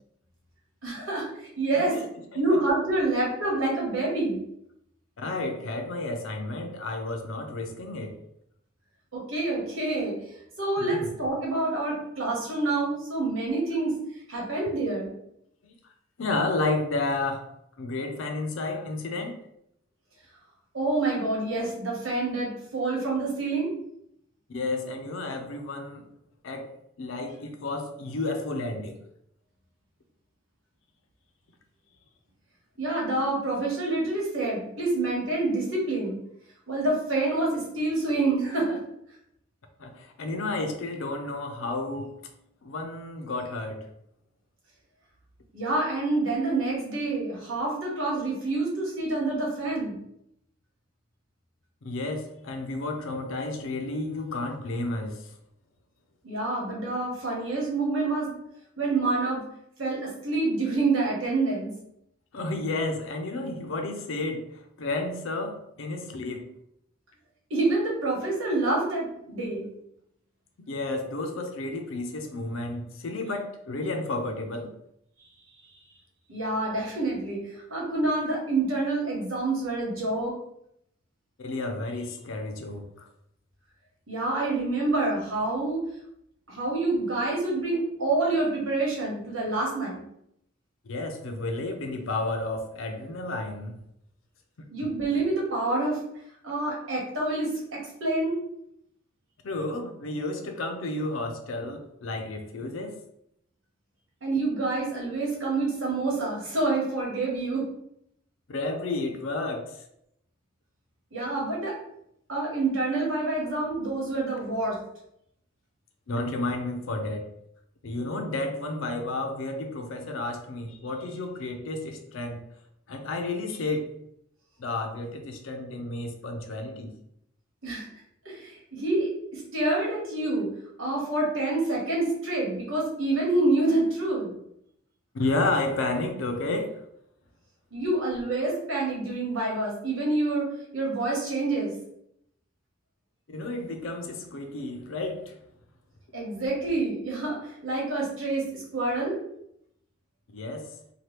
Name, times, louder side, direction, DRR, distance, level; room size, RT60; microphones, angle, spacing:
voice 1, 0.8-1.9 2.3-4.4 9.1-10.1 10.6-13.9 14.3-15.1 20.7-23.7 32.8-36.2 36.7-38.8 45.5-49.9 56.2-58.3 58.8-59.4 59.8-61.7 67.5-69.6 76.3-80.4 84.1-85.8 86.5-90.0 94.7-96.0 96.4-98.4 104.2-107.6 111.1-111.7 112.3-114.8 127.6-127.9 128.2-130.5 130.8-134.3 137.7-140.5 140.7-141.7 146.1-149.2, right 2 dB, 90° right, -3 dB, 1.3 m, -27 dB
voice 2, 5.2-8.2 10.8-11.1 16.2-17.5 17.8-19.4 24.5-26.1 26.4-29.0 39.8-42.2 42.6-43.9 51.8-55.3 62.3-66.5 70.7-74.7 81.4-83.1 90.8-93.8 99.4-103.0 108.5-109.8 116.1-117.3 117.8-122.5 122.9-123.9 124.6-127.0 135.1-136.8 143.3-145.4 150.3-150.8, left 2 dB, 80° left, 4 dB, 0.5 m, -31 dB
2.9 x 2.3 x 3.2 m, 0.75 s
head